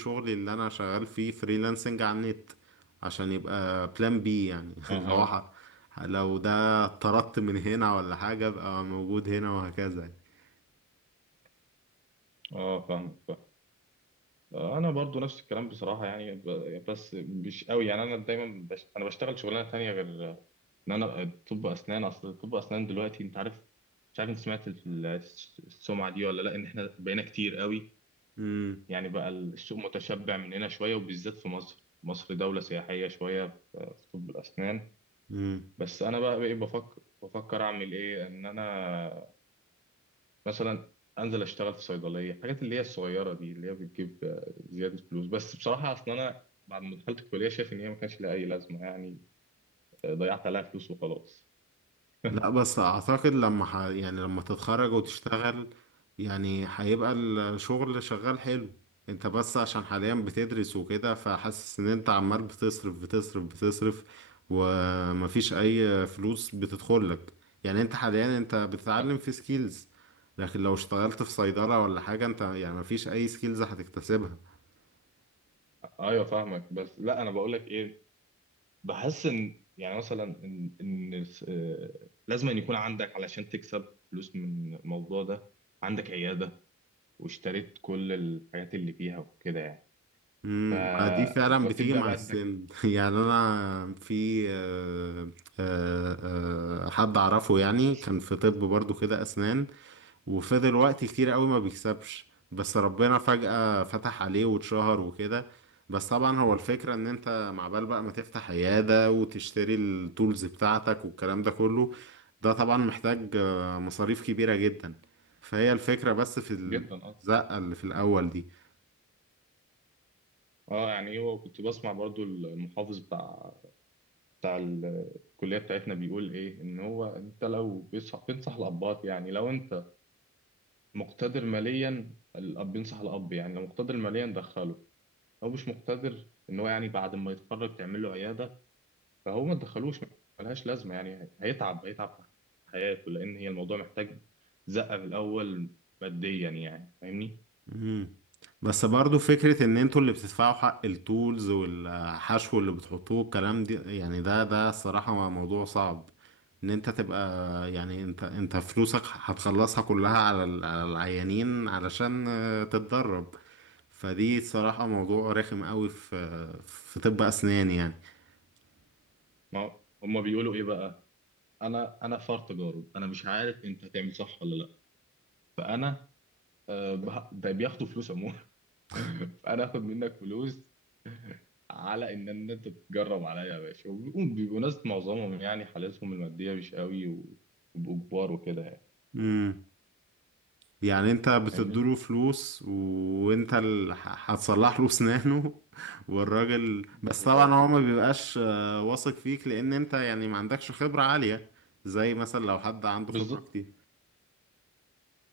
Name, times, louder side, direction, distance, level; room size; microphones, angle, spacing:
voice 1, 0.0-2.4 3.0-5.4 5.9-10.1 28.4-28.8 35.3-35.6 52.3-55.7 56.2-58.7 59.1-67.2 67.6-69.8 70.4-74.4 90.4-95.3 95.6-100.0 100.3-102.2 102.5-105.5 105.9-115.0 115.4-116.8 117.3-118.4 147.7-148.1 148.6-156.0 156.6-163.3 164.0-167.9 178.9-179.1 189.1-189.6 190.8-201.4 201.8-203.3 203.5-203.6, right 4 dB, 55° right, 1.0 m, -28 dB
voice 2, 4.9-5.3 12.5-13.4 14.5-20.4 20.9-23.6 24.1-27.8 28.9-31.7 32.0-34.8 35.8-36.8 37.3-39.3 40.5-40.8 41.2-46.3 46.7-49.2 50.0-51.4 52.2-52.4 76.0-77.9 78.8-79.5 79.8-81.9 82.3-83.8 84.1-85.4 85.8-86.5 87.2-89.8 90.7-91.3 91.6-92.4 116.7-117.1 120.7-123.5 124.4-129.8 130.9-134.8 135.4-136.2 136.5-138.5 139.3-140.0 140.4-142.1 142.7-144.2 144.7-145.7 146.0-147.4 169.5-169.7 170.0-170.9 171.6-174.7 175.6-176.0 176.7-178.4 178.9-180.6 181.0-181.4 181.7-187.4 187.7-188.8 191.5-191.8 197.0-197.5 203.1-203.4, right 3 dB, 35° right, 1.0 m, -34 dB
17.5 x 14.0 x 2.6 m
head